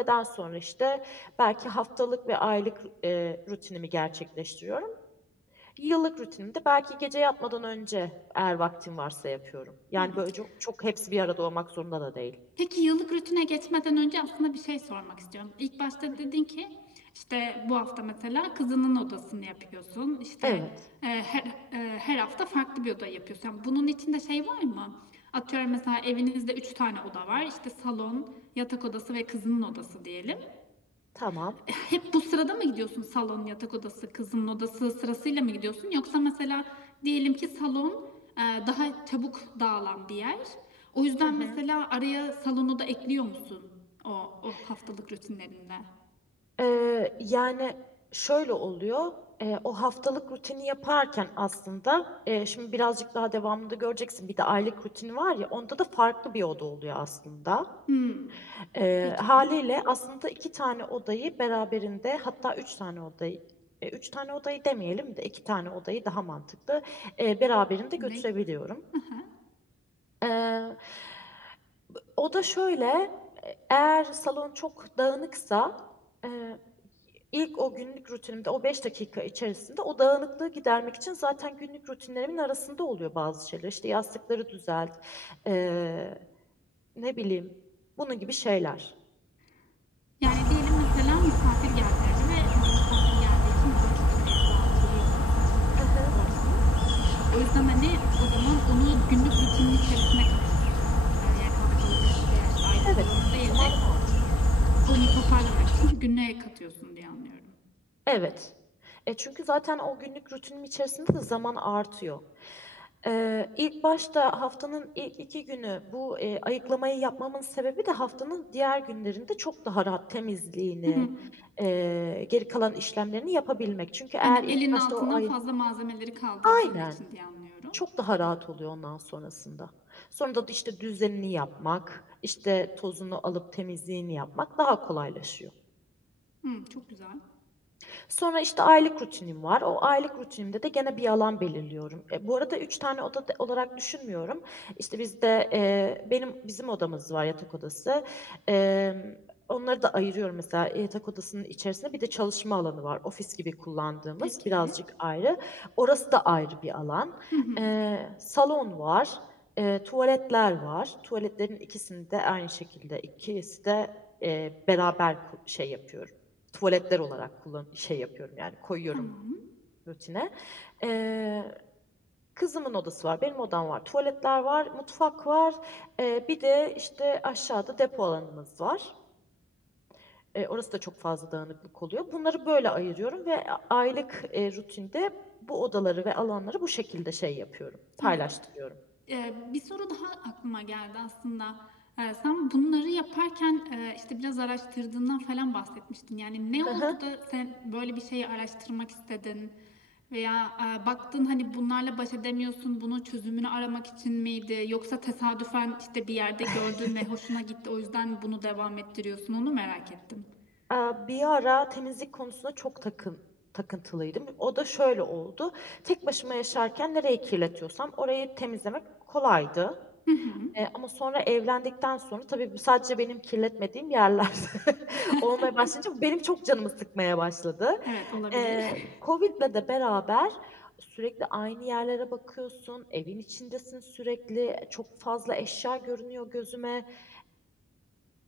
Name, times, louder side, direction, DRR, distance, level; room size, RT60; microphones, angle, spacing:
voice 1, 0.0-2.7 3.0-4.9 5.6-12.3 16.2-16.4 20.4-20.7 31.1-31.6 41.2-41.6 44.5-44.6 46.6-47.7 48.1-49.1 49.4-57.7 58.5-63.4 63.8-66.4 66.7-68.8 70.2-71.5 71.9-73.1 73.4-75.7 76.2-76.6 77.3-86.1 87.0-87.5 88.0-88.9 95.7-96.1 102.8-103.0 103.5-104.0 104.2-104.4 108.1-108.5 108.8-121.1 121.6-125.3 126.4-127.0 127.7-135.5 137.8-147.3 147.6-149.1 149.5-159.2 159.6-163.9 164.2-165.2 165.5-166.1 166.5-169.1 169.9-171.5 172.4-178.9 180.3-181.5 181.8-185.1 185.4-187.7 188.0-188.8 196.7-196.9 206.4-206.7 207.3-207.4 210.7-213.2 213.5-218.8 219.1-219.7 220.6-232.1 232.4-237.2, left 1 dB, 10° left, 9 dB, 0.9 m, -29 dB
voice 2, 12.6-16.7 17.1-20.6 21.0-28.2 28.6-30.5 31.3-38.0 38.4-43.7 44.0-45.9 57.9-58.3 59.2-59.5 68.0-68.2 68.9-69.3 90.2-96.6 97.0-100.9 101.2-103.7 104.8-107.5 120.9-121.3 124.2-127.8 136.4-137.2 154.2-154.7 157.3-157.7 168.9-169.4 188.0-188.2 189.1-191.5 192.0-199.5 200.1-210.2 220.1-220.5 224.9-225.7 227.9-228.9, left 2 dB, 45° left, 4 dB, 2.7 m, -31 dB
sound 1, 90.2-105.9, left 1 dB, 70° left, 1.0 m, -23 dB
25.5 x 22.0 x 7.5 m, 0.80 s
head